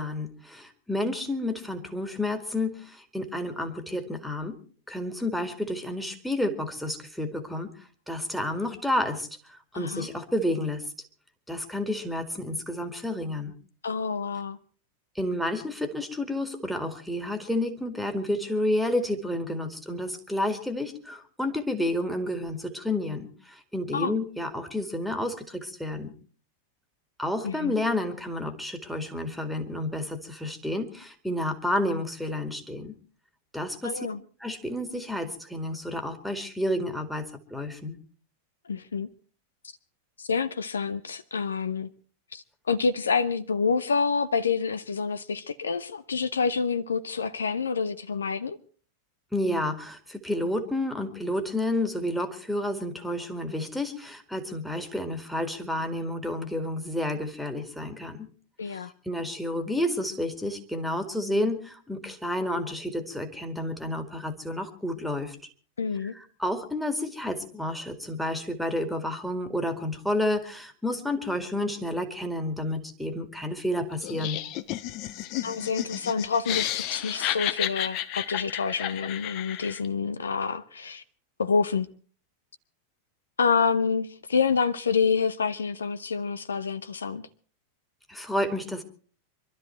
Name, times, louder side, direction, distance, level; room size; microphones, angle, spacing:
voice 1, 0.0-4.6 4.9-7.7 8.1-10.8 11.5-13.5 15.2-26.1 27.2-32.9 33.5-34.1 34.4-38.0 49.3-58.3 58.7-65.4 66.0-74.4 88.1-88.8, left 1 dB, ahead, 2.2 m, -30 dB
voice 2, 9.7-10.1 13.8-14.6 23.9-24.1 27.4-27.7 33.8-34.2 38.7-39.1 40.2-41.9 42.3-48.6 58.6-58.9 65.8-66.2 75.4-81.0 81.4-81.9 83.4-87.2, left 5 dB, 70° left, 0.7 m, -27 dB
Laughter, 74.0-79.9, left 12 dB, 40° left, 0.9 m, -32 dB
24.5 x 12.5 x 4.5 m
figure-of-eight pair, 90°, 0 cm